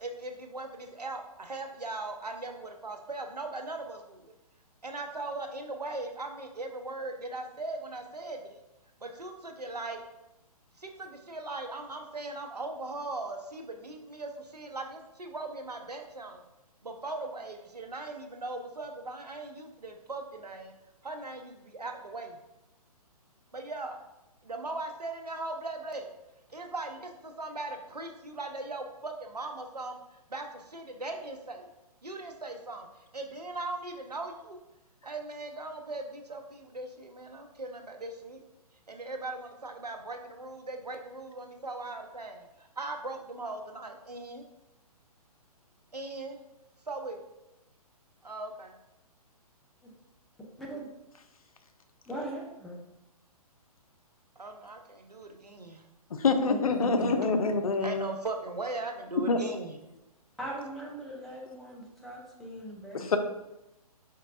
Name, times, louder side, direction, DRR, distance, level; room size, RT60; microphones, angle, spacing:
voice 1, 0.0-4.3 4.8-8.6 9.0-10.0 10.8-16.4 16.8-20.7 21.0-22.4 23.5-24.0 24.4-26.1 26.5-31.7 32.0-34.6 35.0-38.4 38.9-44.4 45.9-46.4 46.9-47.2 48.2-48.7 54.4-55.8 57.8-59.8, right 2 dB, 90° right, 4 dB, 0.7 m, -39 dB
voice 2, 52.1-52.8 56.5-57.0 60.4-63.2, right 1 dB, ahead, -3 dB, 0.4 m, -40 dB
voice 3, 56.2-58.1 59.3-59.4 62.9-63.2, left 4 dB, 65° left, 7 dB, 0.5 m, -26 dB
4.5 x 4.1 x 2.5 m, 0.94 s
figure-of-eight pair, 130°, 20 cm